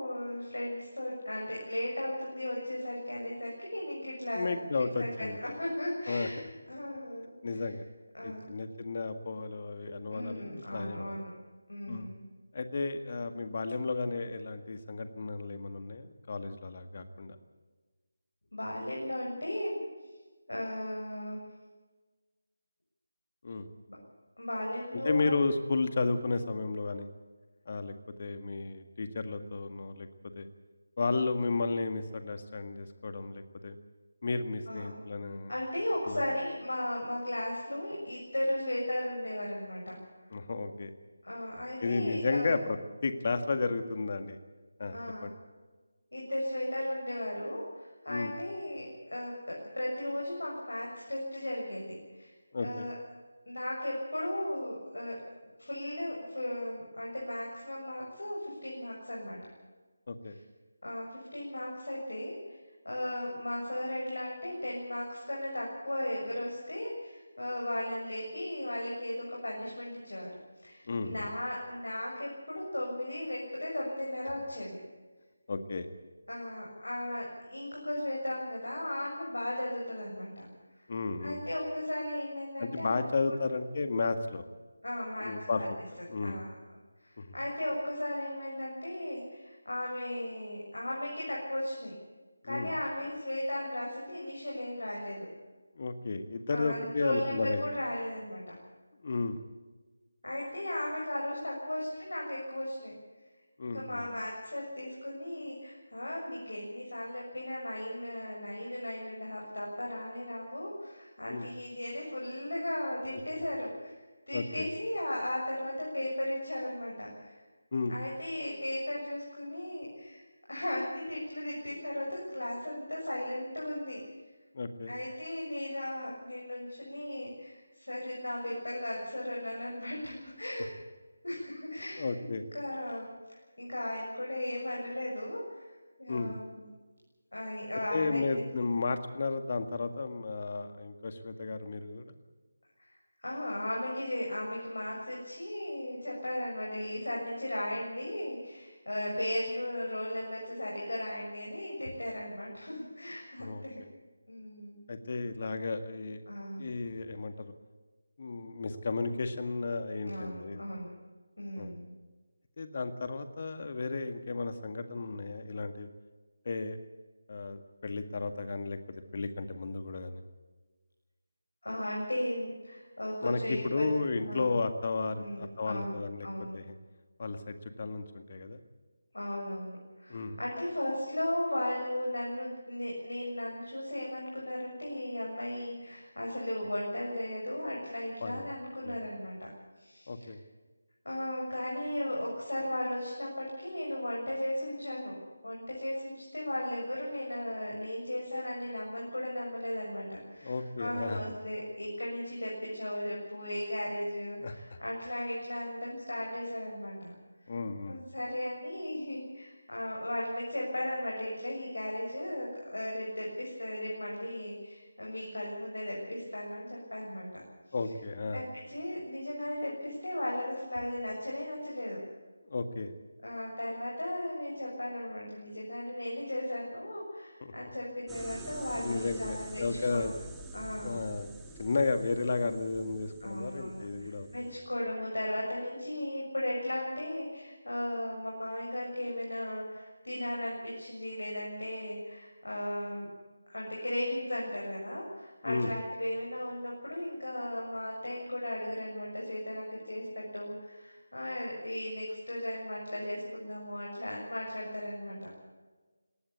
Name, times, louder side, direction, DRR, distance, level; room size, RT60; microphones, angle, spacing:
voice 1, 0.0-4.5 5.0-7.7 8.1-8.7 10.1-11.3 11.7-12.2 18.5-19.8 20.5-21.4 23.9-24.0 24.4-25.4 34.7-35.0 35.5-40.0 41.2-42.6 44.9-45.3 46.1-52.3 52.6-53.0 53.5-59.4 60.8-62.6 62.8-70.3 70.6-74.8 76.3-80.4 81.2-83.4 84.8-85.7 86.2-86.5 87.0-91.9 92.4-95.3 96.5-98.6 100.2-102.9 103.7-114.0 114.3-117.4 117.9-120.2 120.5-124.0 124.9-130.7 131.2-135.7 136.0-136.7 137.3-138.2 138.6-138.7 142.8-142.9 143.2-153.8 154.3-154.8 156.3-156.6 160.0-160.9 161.4-161.9 171.6-173.9 174.3-174.5 175.2-176.6 179.1-189.5 189.8-190.3 191.0-195.2 195.4-207.1 207.9-217.4 218.3-222.0 223.2-229.6 229.9-230.0 230.5-231.1 233.2-243.1 243.5-255.3, left 1 dB, 70° left, -3 dB, 7.1 m, -36 dB
voice 2, 4.3-5.4 6.1-6.3 7.4-7.8 8.2-11.2 11.9-12.1 12.5-17.4 23.4-23.7 25.0-27.1 27.7-27.9 28.2-30.1 30.4-30.5 31.0-33.8 34.2-35.5 36.0-36.2 40.3-40.9 41.8-42.8 43.0-44.4 44.8-45.0 45.2-45.3 48.1-48.3 52.5-52.9 60.1-60.4 70.9-71.3 75.5-75.9 80.9-81.4 82.6-84.4 85.2-85.6 86.1-86.4 92.4-92.7 95.8-97.6 99.0-99.4 103.6-104.1 111.3-111.5 114.3-114.7 117.7-118.0 124.5-124.9 132.0-132.4 136.1-136.4 137.9-142.0 153.4-153.6 154.9-156.2 156.6-157.5 158.2-160.7 161.6-161.7 162.6-165.9 166.5-166.8 167.3-168.8 169.1-170.2 173.2-176.3 176.5-176.6 177.2-178.6 180.1-180.4 188.2-188.5 188.8-189.0 190.1-190.4 200.4-201.2 204.4-204.5 207.5-208.0 217.7-218.4 222.5-222.9 227.4-227.5 228.8-230.1 230.8-231.3 231.6-234.3 245.4-245.7, left 3 dB, 40° left, 9 dB, 1.9 m, -33 dB
sound 1, 228.1-234.5, right 2 dB, 5° right, 1.5 m, -48 dB
21.0 x 18.0 x 8.4 m, 1.3 s
figure-of-eight pair, 160°, 0 cm